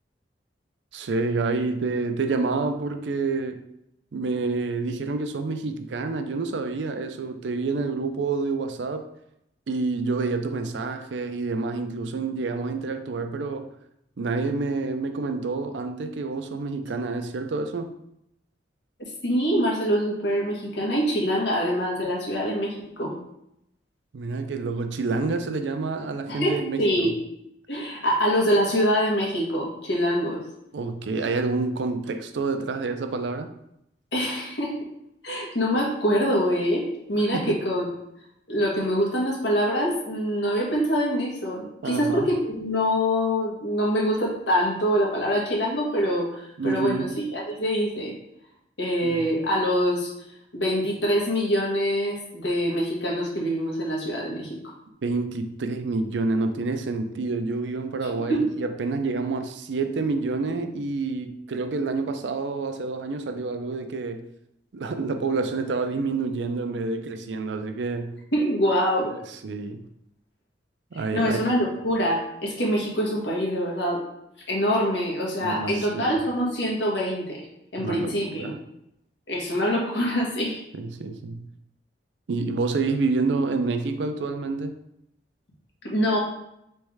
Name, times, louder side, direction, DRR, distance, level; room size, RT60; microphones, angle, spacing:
voice 1, 0.9-3.6 4.1-9.0 9.7-13.7 14.2-17.9 24.1-27.1 30.7-33.5 37.3-37.5 41.8-42.3 46.6-47.1 49.0-49.2 55.0-64.2 64.7-68.1 69.1-69.8 70.9-71.4 75.4-76.1 77.8-78.6 80.7-81.4 82.3-84.7, right 3 dB, 80° right, 7 dB, 0.5 m, -28 dB
voice 2, 19.0-23.2 26.3-27.2 27.7-30.4 34.1-34.7 35.2-37.9 38.5-48.1 48.8-50.1 50.5-54.7 58.3-58.5 68.3-69.1 70.9-74.0 74.5-77.4 77.7-78.5 79.3-80.6 85.8-86.2, equal, 75° left, -2 dB, 1.2 m, -25 dB
3.4 x 3.1 x 4.7 m, 0.80 s
head